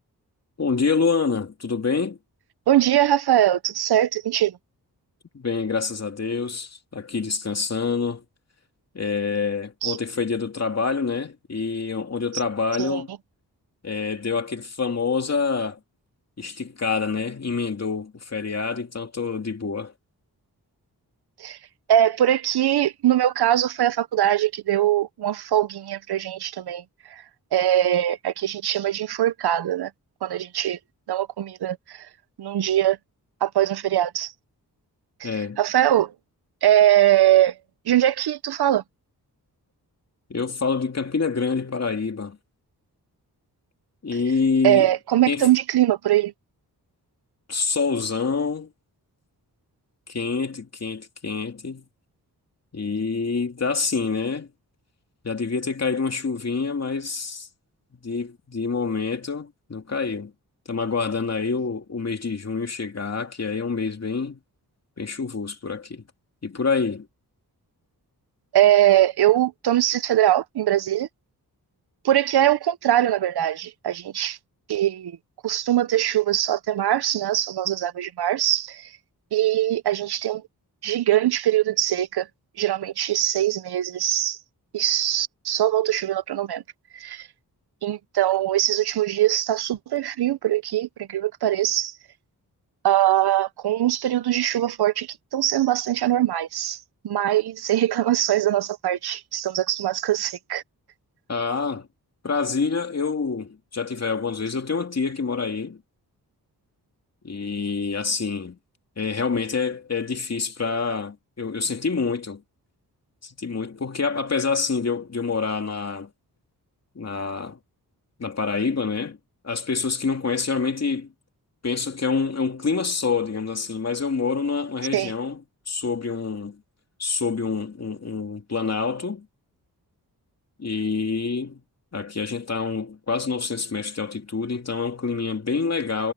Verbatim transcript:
Bom dia, Luana. Tudo bem? Bom dia, Rafael. Tudo certo? E contigo? Tudo bem, graças a Deus. Aqui descansando. É, ontem foi dia do trabalho, né? E onde eu trabalho, Sim. é, deu aquele famosa esticada, né? Emendou o feriado, então tô de boa. É, por aqui, no meu caso, foi a faculdade que deu uma folguinha pra gente também. É, aqui a gente chama de enforcada, né? Quando a gente dá uma comida num dia após um feriado. É, Rafael, é, de onde é que tu fala? eu falo de Campina Grande, Paraíba. E É, como é que estamos em de clima por aí? solzão, quente, quente, quente. E tá assim, né? Já devia ter caído uma chuvinha, mas de, de momento não caiu. Estamos aguardando aí o, o mês de junho chegar, que aí é um mês bem, bem chuvoso por aqui. E por aí? É, eu tô no Distrito Federal, em Brasília. Por aqui é o contrário, na verdade. A gente costuma ter chuvas só até março, né? As famosas águas de março. E a gente tem um gigante período de seca, geralmente seis meses, e só volta a chover lá para novembro. Então, esses últimos dias está super frio por aqui, por incrível que pareça, ah, com uns períodos de chuva forte que estão sendo bastante anormais, mas sem reclamações da nossa parte, estamos acostumados com a seca. Ah, Brasília, eu já tive aí algumas vezes. Eu tenho uma tia que mora aí. E assim, é, realmente é, é difícil para. Eu, eu senti muito. Senti muito, porque a- apesar assim de eu, de eu morar na, na na Paraíba, né? As pessoas que não conhecem geralmente pensam que é um, é um clima só, digamos assim, mas eu moro numa, numa Sim, região sobre um, sobre um, um, um planalto e aqui a gente está a um, quase novecentos metros de altitude, então é um climinha bem legal.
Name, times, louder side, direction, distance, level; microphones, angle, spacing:
voice 1, 0.6-2.2 5.3-8.2 8.9-13.1 13.8-15.8 16.4-19.9 35.2-35.6 40.3-42.4 44.0-44.9 45.3-45.5 47.5-48.7 50.1-51.9 52.7-54.5 55.2-57.5 58.0-60.3 60.7-64.4 65.0-66.0 66.4-67.1 101.3-101.9 102.2-105.8 107.2-108.6 109.0-112.4 113.2-116.1 116.9-117.6 118.2-119.2 119.4-121.1 121.6-125.4 125.7-126.6 127.0-129.3 130.6-131.6 131.9-136.1, left 5 dB, 40° left, 2.6 m, -26 dB
voice 2, 2.7-4.6 9.8-10.0 12.8-13.0 21.4-21.6 21.9-26.8 27.1-27.2 27.5-29.9 30.2-30.8 31.1-32.1 32.4-33.0 33.4-34.3 35.2-35.3 35.6-36.1 36.6-37.5 37.9-38.8 44.6-46.3 68.5-71.1 72.0-74.4 74.7-75.2 75.4-78.9 79.3-80.4 80.8-82.3 82.6-84.4 84.7-86.6 86.9-87.3 87.8-91.9 92.8-96.8 97.0-100.6 124.9-125.1, right 12 dB, 85° right, 0.7 m, -22 dB
wide cardioid pair, 120°, 38 cm